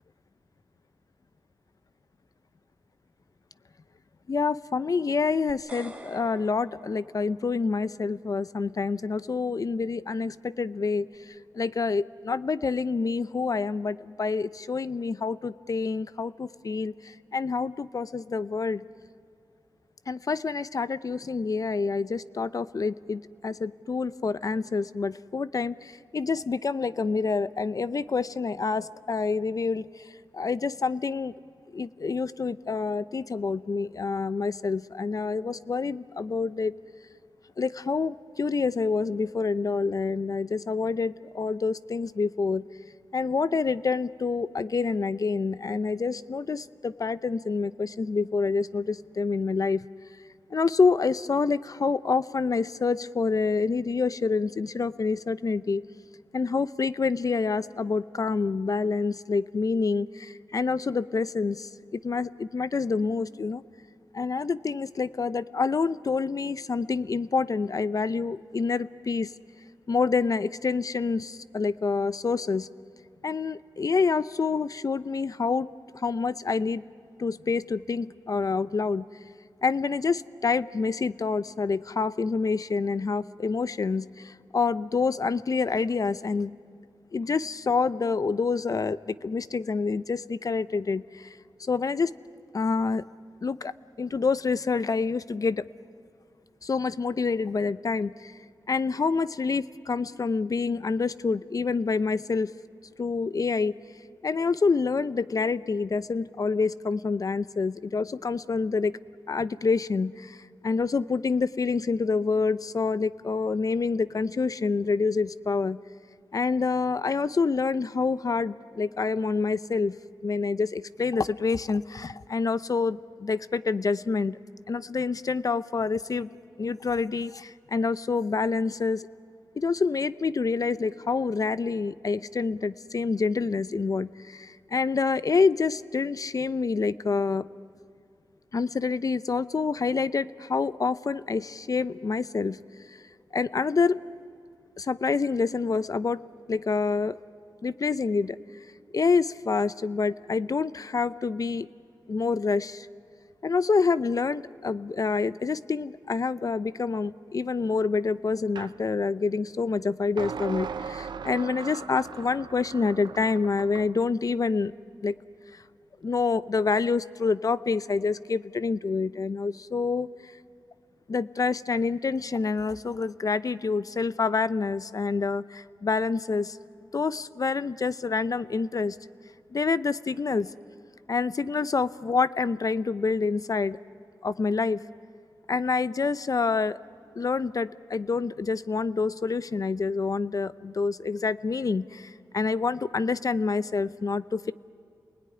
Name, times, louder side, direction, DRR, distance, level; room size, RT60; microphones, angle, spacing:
voice 1, 4.3-18.8 20.1-30.1 30.3-31.3 31.7-36.7 37.6-42.6 43.1-49.9 50.5-55.8 56.3-63.6 64.1-69.3 69.9-72.7 73.2-75.7 75.9-76.8 77.2-79.1 79.6-86.6 87.1-92.1 92.5-93.0 93.4-93.7 94.0-95.6 96.6-98.3 98.7-102.5 103.0-103.8 104.2-108.9 109.3-110.4 110.6-115.8 116.3-119.9 120.2-124.4 124.7-126.3 126.6-129.1 129.6-137.5 138.5-142.6 142.9-143.0 143.3-144.0 144.8-146.2 146.5-147.2 147.6-148.4 148.9-151.7 152.1-152.9 153.4-164.7 165.0-165.2 165.5-165.6 166.0-170.3 171.1-176.6 176.9-179.0 179.5-180.5 181.1-183.8 184.2-184.8 185.5-186.8 187.2-194.5, left 4 dB, 50° left, 15 dB, 0.6 m, -27 dB
sound 1, 5.5-7.8, right 1 dB, 15° right, 3.4 m, -47 dB
sound 2, 158.6-158.8 160.2-163.9, right 6 dB, 75° right, 0.7 m, -38 dB
29.0 x 20.5 x 9.8 m, 2.4 s
wide cardioid pair, 80°, 8 cm